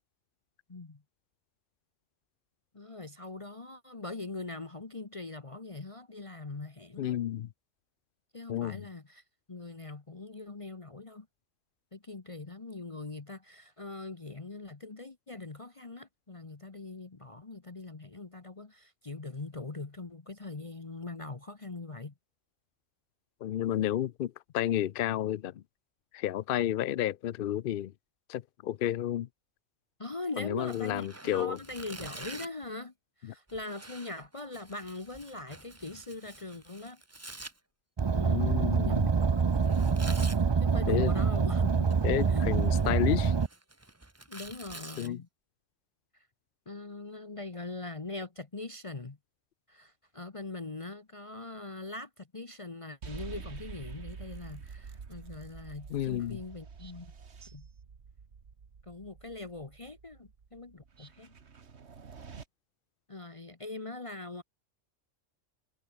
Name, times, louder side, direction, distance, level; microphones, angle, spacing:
voice 1, 0.7-1.0 2.7-7.2 8.3-9.2 9.5-11.3 11.9-22.1 30.0-32.9 33.2-37.0 38.1-39.0 39.3-39.5 40.6-41.9 42.3-42.4 44.3-45.3 46.1-46.3 46.7-49.2 49.7-57.1 57.5-57.7 58.9-61.3 63.1-64.4, left 3 dB, 25° left, 1.1 m, -42 dB
voice 2, 7.0-7.5 8.5-8.9 23.4-25.6 26.1-27.9 28.3-29.3 30.4-31.6 33.3-33.4 38.3-39.1 40.9-41.1 42.0-43.3 45.0-45.2 55.9-56.4, left 11 dB, 60° left, 0.6 m, -31 dB
Tearing, 30.6-32.7 33.5-37.5 39.6-40.4 41.7-42.2 42.6-45.1, right 2 dB, 15° right, 1.0 m, -47 dB
Car, 38.0-43.5, right 5 dB, 35° right, 0.4 m, -26 dB
sound 1, 53.0-62.4, right 5 dB, 60° right, 1.8 m, -47 dB
omnidirectional pair, 1.3 m